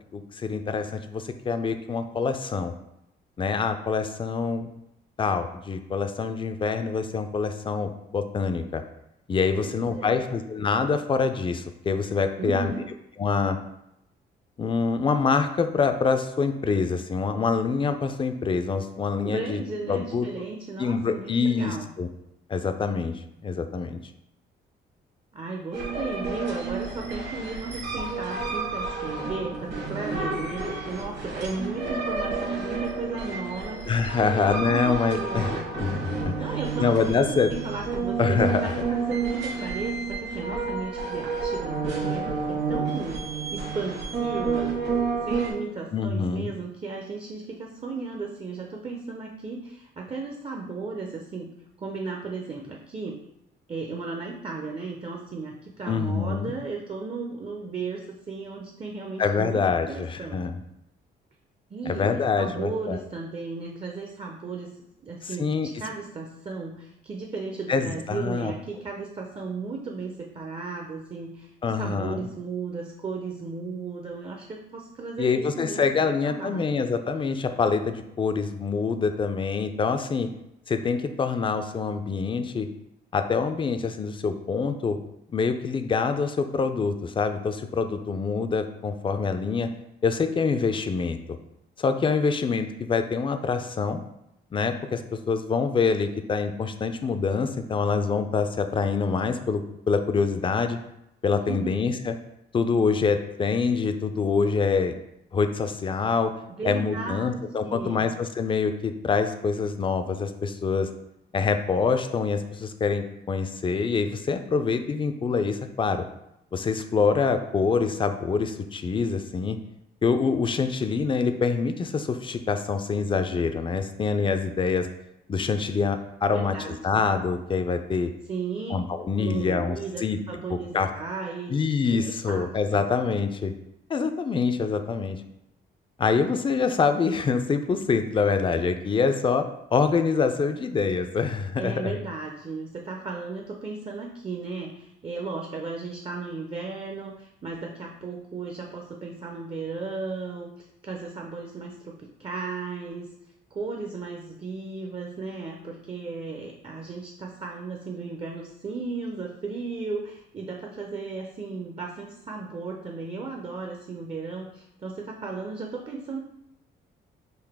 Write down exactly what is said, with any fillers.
o que seria interessante você criar meio que uma coleção, né? Ah, coleção tal, de coleção de inverno vai ser uma coleção botânica. E aí você não vai fazer nada fora disso, porque aí você vai criar meio Uhum. que uma, um- uma marca para a sua empresa, assim, uma, uma linha para sua empresa, uma, uma linha de, de Brand, né, produto diferente. e um, Nossa, br- muito legal. isso, exatamente, exatamente. Ai, gostei, viu? Agora só tem que mesmo sentar aqui para escrever, para ter clareza nisso, porque, nossa, é muita informação, muita coisa nova. E eu Não, mas realmente. Não, eu tô não vai dar aqui certo. falar com você já tá me trazendo muita clareza, só que assim, a nossa mente criativa no momento é tão expansiva, sem limitações Uhum. mesmo, que a gente fica sonhando assim. Eu já tô pensando aqui até nos sabores, assim, combinar, por exemplo, aqui eh, eu moro na Itália, né, então, assim, aqui pra Uhum. moda eu tô no no berço, assim, onde tem É realmente muita verdade. criação. É E verdade, sabores verdade. também, né, trazer sabores, assim, Sim, de isso, cada estação, que diferente do Brasil, né, aqui exato. cada estação muito bem separada, assim, os sabores Aham. mudam, as cores mudam, eu acho que eu posso trazer E aí isso você também para o segue a meu linha também, trabalho. exatamente, a paleta de cores muda também, então assim, você tem que tornar o seu ambiente, até o ambiente, assim, do seu ponto, meio que ligado ao seu produto, sabe. Então se o produto muda conforme a linha, eu sei que é um investimento, só que é um investimento que vai ter uma atração, né, porque as pessoas vão ver ali que está em constante mudança, então elas vão estar se atraindo mais pelo pela curiosidade, pela Uhum. tendência. Tudo hoje é trend, tudo hoje é rede social, é mudança, então quanto Verdade. mais você meio que traz coisas novas, as pessoas, eh, repostam e as pessoas querem conhecer, e aí você aproveita e vincula isso, é claro. Você explora cores, sabores sutis, assim. E o o o chantilly, né, ele permite essa sofisticação sem exagero, né. Você tem ali as ideias do chantilly a Verdade. aromatizado, que aí vai ter uma Sim, baunilha, um moída para cítrico, caf saborizar e isso, exato. exatamente. Exatamente, exatamente. Aí você já sabe cem por cento na verdade, aqui é só organização de ideias. É verdade. Você está falando, eu estou pensando aqui, né, é lógico, agora a gente está no inverno, mas daqui a pouco eu já posso pensar no verão, trazer sabores mais tropicais, cores mais vivas, né, porque a gente está saindo, assim, do inverno cinza, frio, e dá para trazer, assim, bastante sabor também. Eu adoro, assim, o verão, então você está falando, eu já estou pensando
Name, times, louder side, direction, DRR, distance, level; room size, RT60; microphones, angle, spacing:
voice 1, 0.1-2.7 3.4-4.7 5.2-8.8 9.3-12.7 13.2-13.6 14.6-19.6 19.9-20.3 20.8-22.1 22.5-23.1 23.4-24.0 33.9-35.5 35.8-36.3 36.8-37.5 38.2-38.7 45.9-46.5 55.9-56.5 59.2-60.6 61.9-63.0 65.2-65.7 67.7-68.5 71.6-72.3 75.2-80.3 80.7-82.7 83.1-85.0 85.3-89.7 90.0-91.4 91.8-94.0 94.5-100.8 101.2-102.1 102.5-104.9 105.3-106.3 106.6-110.9 111.3-116.0 116.5-119.6 120.0-124.9 125.3-128.1 128.7-130.2 130.5-130.9 131.5-133.5 133.9-135.2 136.0-142.0, left 5 dB, 25° left, 8 dB, 0.3 m, -25 dB
voice 2, 9.5-10.2 12.4-12.9 19.1-21.9 25.3-33.9 34.2-35.7 36.3-44.8 45.2-51.5 51.8-53.2 53.7-60.5 61.7-62.1 62.4-64.7 65.0-76.7 101.4-101.8 106.5-108.1 126.3-127.1 128.3-128.7 129.2-131.5 131.9-132.8 141.6-153.1 153.5-166.2, right 4 dB, 30° right, 1 dB, 0.5 m, -35 dB
sound 1, 25.7-45.5, right 4 dB, 60° right, 1.2 m, -30 dB
3.9 x 2.5 x 3.5 m, 0.82 s
cardioid pair, 90°, 20 cm